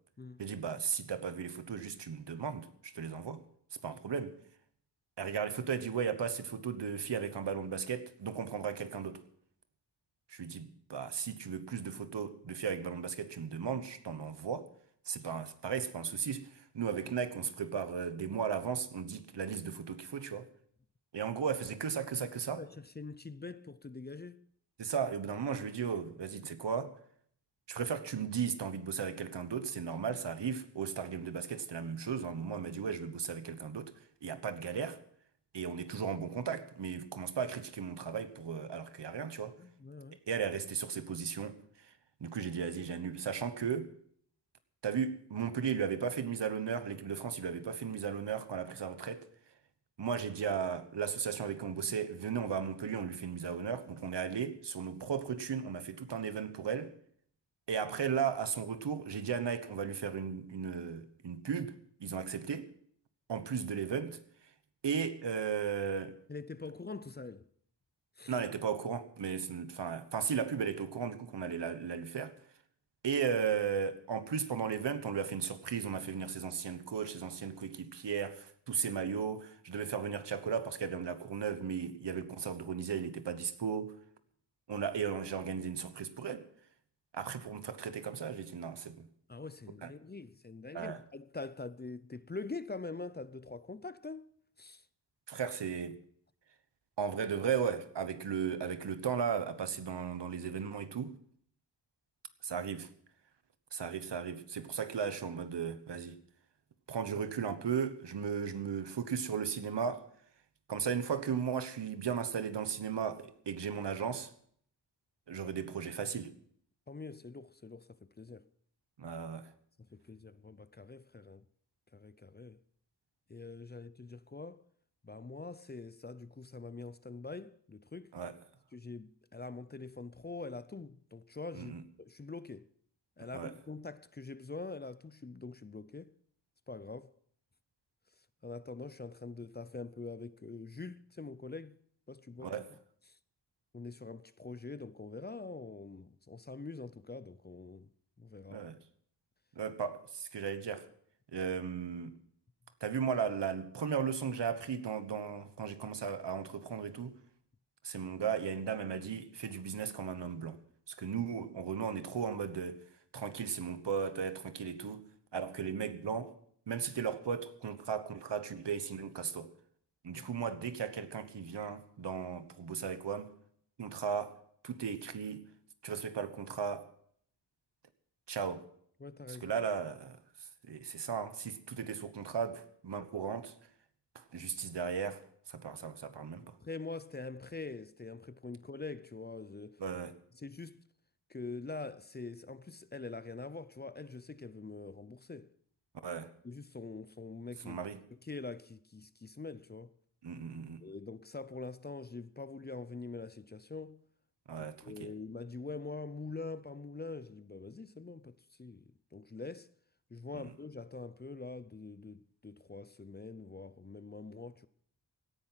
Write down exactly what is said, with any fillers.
Je dis, bah, si t'as pas vu les photos, juste tu me demandes, je te les envoie. C'est pas un problème. Elle regarde les photos, elle dit, ouais, y a pas assez de photos de filles avec un ballon de basket, donc on prendra quelqu'un d'autre. Je lui dis, bah, si tu veux plus de photos de filles avec ballon de basket, tu me demandes, je t'en envoie. C'est pas un- c'est pareil, c'est pas un souci. Nous, avec Nike, on se prépare euh, des mois à l'avance, on dit la liste de photos qu'il faut, tu vois. Et en gros, elle faisait que ça, que ça, que Ouais, ça. chercher une petite bête pour te dégager. C'est ça. Et au bout d'un moment, je lui dis, oh, vas-y, tu sais quoi? Je préfère que tu me dises, t'as envie de bosser avec quelqu'un d'autre, c'est normal, ça arrive. Au Star Game de basket, c'était la même chose. À un moment, elle m'a dit, ouais, je vais bosser avec quelqu'un d'autre. Il n'y a pas de galère. Et on est toujours en bon contact. Mais commence pas à critiquer mon travail pour, euh, alors qu'il n'y a rien, tu vois. Ouais, ouais. Et elle est restée sur ses positions. Du coup, j'ai dit, vas-y, j'annule. Sachant que, t'as vu, Montpellier, il lui avait pas fait de mise à l'honneur. L'équipe de France, il lui avait pas fait de mise à l'honneur quand elle a pris sa retraite. Moi, j'ai dit à l'association avec qui on bossait, venez, on va à Montpellier, on lui fait une mise à honneur. Donc, on est allé sur nos propres thunes, on a fait tout un event pour elle. Et après, là, à son retour, j'ai dit à Nike, on va lui faire une, une, une pub. Ils ont accepté, en plus de l'event. Et, euh, Elle n'était pas au courant de tout ça, elle. non, elle n'était pas au courant. Mais, c'est- enfin, enfin, si, la pub, elle était au courant, du coup, qu'on allait la, la lui faire. Et euh, en plus, pendant l'event, on lui a fait une surprise. On a fait venir ses anciennes coachs, ses anciennes coéquipières, tous ses maillots. Je devais faire venir Tiakola parce qu'elle vient de la Courneuve, mais il y avait le concert de Ronisia, il n'était pas dispo. On a, et euh, j'ai organisé une surprise pour elle. Après, pour me faire traiter comme ça, j'ai dit non, c'est bon. Ah ouais, c'est une Ouais. dinguerie, c'est une dinguerie. Ouais. T'as, t'as des, t'es plugué quand même, hein, t'as deux, trois contacts, hein. Frère, c'est en vrai de vrai, ouais. Avec le, avec le temps là, à passer dans, dans les événements et tout, ça arrive. Ça arrive, ça arrive. C'est pour ça que là, je suis en mode, euh, vas-y, prends du recul un peu. Je me, je me focus sur le cinéma. Comme ça, une fois que moi, je suis bien installé dans le cinéma et que j'ai mon agence, j'aurai des projets faciles. Tant mieux, c'est lourd, c'est lourd, ça fait plaisir. Ouais, ouais. Ça fait plaisir. Bon, bah, carré, frère, hein. Carré, carré. Et euh, j'allais te dire quoi? Bah, moi, c'est ça, du coup, ça m'a mis en stand-by, le truc. Ouais. Parce que j'ai, elle a mon téléphone pro, elle a tout. Donc, tu vois, j'ai- Mhm. je suis bloqué. Elle a les Ouais. contacts que j'ai besoin, elle a tout, je suis- donc je suis bloqué. C'est pas grave. En attendant, je suis en train de taffer un peu avec euh, Jules, tu sais, mon collègue. Je sais pas si tu vois. Ouais. On est sur un petit projet, donc on verra, hein. On, on s'amuse en tout cas, donc on, on verra. Ouais. Ouais, pas, c'est ce que j'allais dire. Euh, t'as vu, moi, la, la première leçon que j'ai appris dans, dans, quand j'ai commencé à, à entreprendre et tout, c'est mon gars, il y a une dame, elle m'a dit, fais du business comme un homme blanc. Parce que nous, en Renault, on est trop en mode euh, tranquille, c'est mon pote, ouais, tranquille et tout. Alors que les mecs blancs, même si t'es leur pote, contrat, contrat, tu le payes, sinon casse-toi. Donc, du coup, moi, dès qu'il y a quelqu'un qui vient dans, pour bosser avec W A M, contrat, tout est écrit, si tu respectes pas le contrat, ciao. Ouais, t'as Parce que raison. là, là, c'est c'est ça, hein. Si tout était sur contrat, main courante, justice derrière, ça parle, ça, ça parle même pas. Après, moi, c'était un prêt, c'était un prêt pour une collègue, tu vois. je- Ouais, ouais. C'est juste que là, c'est, en plus, elle, elle a rien à voir, tu vois. Elle, je sais qu'elle veut me rembourser. Ouais. C'est juste son, son mec, Son mari. ok, là, qui, qui, qui se mêle, tu vois. Hum, hum, hum. Et donc ça, pour l'instant, j'ai pas voulu envenimer la situation. Ouais, Et tranquille. il m'a dit, ouais, moi, moulin, pas moulin. J'ai dit, bah vas-y, c'est bon, pas de souci. Donc je laisse, je vois un Hum. peu, j'attends un peu, là, de, de, de trois semaines, voire même un mois, tu vois.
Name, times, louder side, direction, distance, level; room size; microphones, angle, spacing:
voice 1, 0.4-3.4 3.8-4.3 5.2-9.2 10.3-14.7 15.1-20.5 21.1-22.6 24.8-26.9 27.7-33.9 34.2-35.0 35.5-39.5 40.3-41.6 42.2-43.9 44.8-49.3 50.0-56.9 57.7-61.7 62.0-62.7 63.3-64.2 64.8-66.2 68.3-72.3 73.0-84.0 84.7-86.5 87.1-89.1 89.8-89.9 90.7-91.0 95.3-96.0 97.0-101.2 102.4-102.9 103.7-106.2 106.9-110.1 110.7-114.3 115.3-116.3 119.0-119.5 128.1-128.4 131.5-131.8 133.3-133.5 142.4-142.7 148.5-148.8 149.6-150.9 151.3-152.2 152.8-157.2 157.8-160.6 160.9-162.8 163.1-165.1 165.3-166.3 166.7-169.5 170.0-173.3 173.8-174.4 174.6-175.5 175.8-176.9 178.3-178.6 179.3-180.2 180.7-183.5 184.1-185.2 185.5-186.6 189.8-190.1 196.0-196.3 197.6-198.0 200.2-200.8 204.5-205.1 210.3-210.5, right 7 dB, 80° right, 1.2 m, -36 dB
voice 2, 22.6-24.4 39.6-40.2 66.3-67.5 68.2-68.3 89.3-94.3 94.6-94.8 116.9-117.9 118.2-118.4 119.9-121.4 121.9-122.6 123.3-124.6 125.0-128.1 128.7-131.7 132.0-132.7 133.2-136.1 136.7-137.1 138.4-141.8 142.1-142.6 143.7-147.9 148.2-148.6 170.2-170.3 179.0-179.6 186.6-189.8 190.4-190.8 191.3-195.5 196.4-197.8 198.2-199.9 200.8-204.0 204.6-209.7 210.1-214.7, left 3 dB, 25° left, 0.6 m, -44 dB
17.5 x 10.5 x 5.7 m
wide cardioid pair, 90°, 42 cm